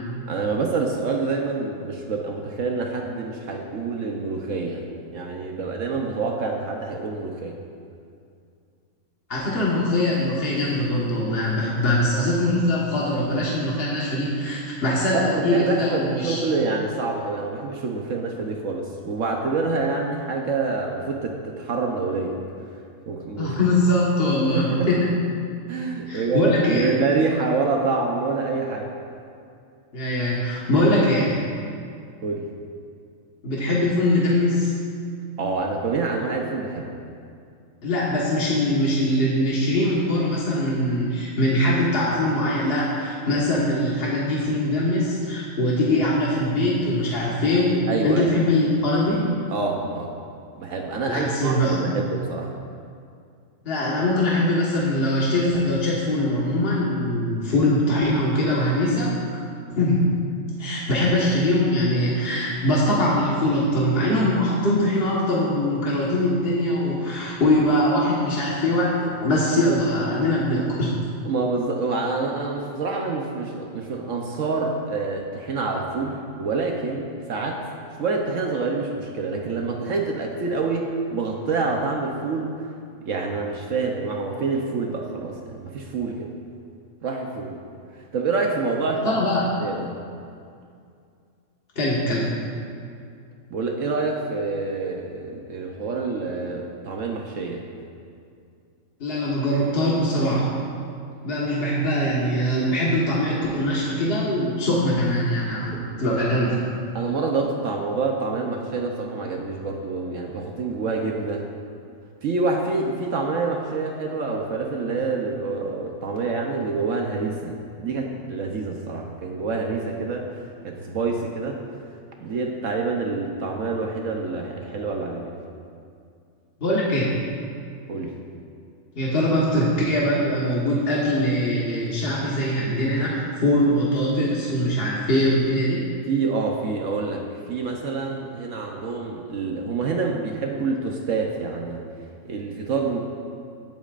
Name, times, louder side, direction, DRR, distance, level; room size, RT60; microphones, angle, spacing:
voice 1, 0.3-4.9 5.1-7.6 12.1-12.3 15.1-22.4 23.1-23.5 24.5-24.9 25.7-28.9 32.2-32.5 35.4-37.0 47.9-48.3 49.5-50.2 50.5-52.5 71.2-77.6 78.0-82.5 83.0-86.3 87.0-87.6 87.9-89.2 89.6-89.9 93.5-97.7 106.9-111.5 112.2-120.3 120.6-121.6 122.2-125.4 127.9-128.2 136.1-141.9 142.3-143.0, right 4 dB, 70° right, 1 dB, 1.2 m, -27 dB
voice 2, 9.3-16.4 23.4-25.2 26.1-26.9 29.9-31.5 33.4-34.7 37.8-49.2 51.0-51.9 53.6-59.1 59.7-60.1 60.6-70.9 89.0-89.5 91.7-92.3 99.0-100.5 101.2-106.6 126.6-127.1 128.9-135.8, left 1 dB, 45° left, -6 dB, 1.7 m, -22 dB
19.5 x 8.4 x 2.5 m, 2.4 s
omnidirectional pair, 1.4 m